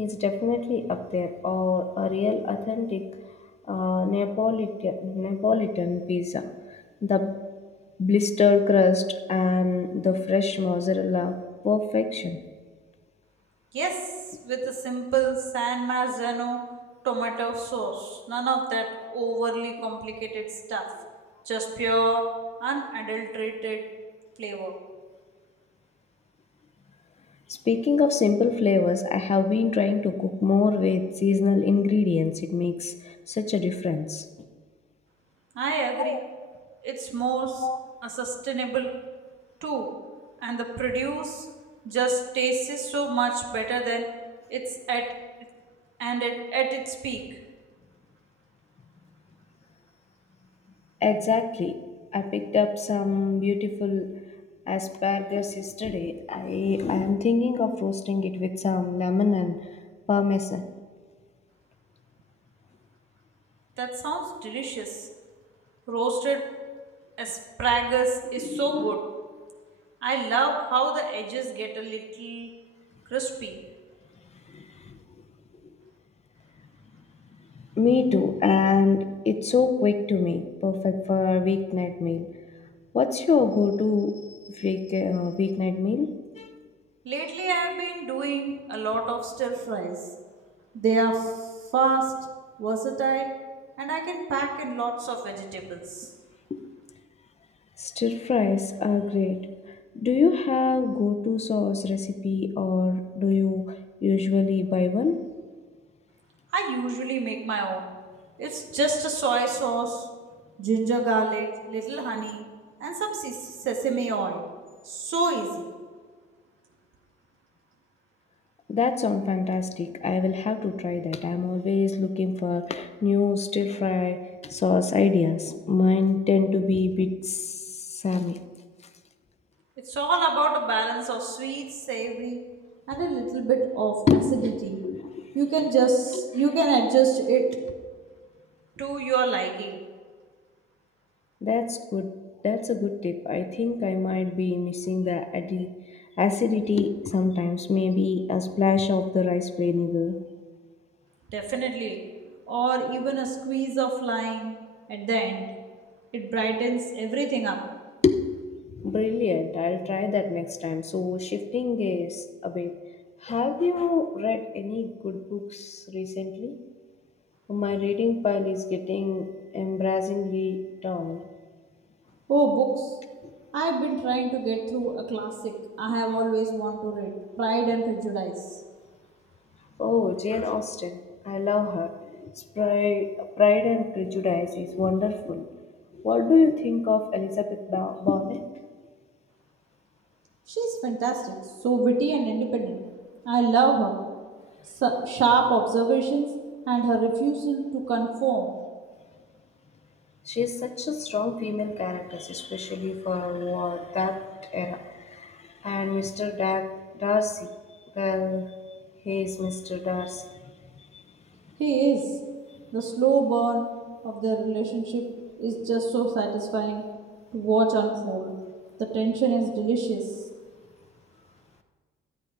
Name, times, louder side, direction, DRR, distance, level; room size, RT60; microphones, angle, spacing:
voice 1, 0.0-3.0 3.7-6.4 6.7-7.4 8.0-11.3 11.6-12.4 27.5-34.2 36.0-36.2 37.6-37.8 51.0-51.7 52.1-54.1 54.7-59.6 60.1-60.6 68.4-69.0 74.5-75.0 77.7-79.0 79.3-82.3 82.9-86.5 96.5-96.7 97.8-99.4 99.9-105.2 118.7-128.3 134.1-134.5 134.8-135.2 136.1-136.2 141.4-142.1 142.4-145.7 146.2-150.2 158.0-158.2 158.8-162.7 163.2-166.6 167.5-169.3 169.5-171.2 173.2-173.3 179.8-181.0 181.2-185.5 186.0-188.4 200.3-205.4 205.6-206.7 207.0-207.5 208.0-208.5 209.0-210.2, left 5 dB, 35° left, 8 dB, 0.9 m, -25 dB
voice 2, 14.4-16.6 17.0-20.8 21.5-22.2 22.6-23.8 24.4-24.7 35.6-36.2 36.8-37.6 38.0-38.9 39.6-39.9 40.4-41.5 41.9-44.0 44.5-44.6 44.9-45.0 46.0-47.4 63.8-65.1 65.9-66.5 67.2-69.0 70.0-72.5 73.1-73.6 87.1-90.0 90.7-91.3 91.7-92.1 92.6-93.3 93.8-96.1 106.5-107.9 108.4-110.1 110.6-112.4 112.8-114.4 114.9-115.7 129.9-132.4 132.9-134.8 135.3-137.5 138.8-139.8 146.7-146.8 151.3-152.0 152.5-154.5 154.9-155.5 156.1-157.6 172.3-172.9 173.5-178.3 190.5-191.3 191.6-192.8 193.2-193.9 194.8-196.3 196.7-198.5 211.6-212.0 212.7-213.7 214.0-215.0 215.4-216.8 217.3-218.3 218.8-220.0, right 4 dB, 80° right, 3 dB, 1.8 m, -26 dB
12.5 x 8.3 x 5.0 m, 1.5 s
cardioid pair, 90°, 20 cm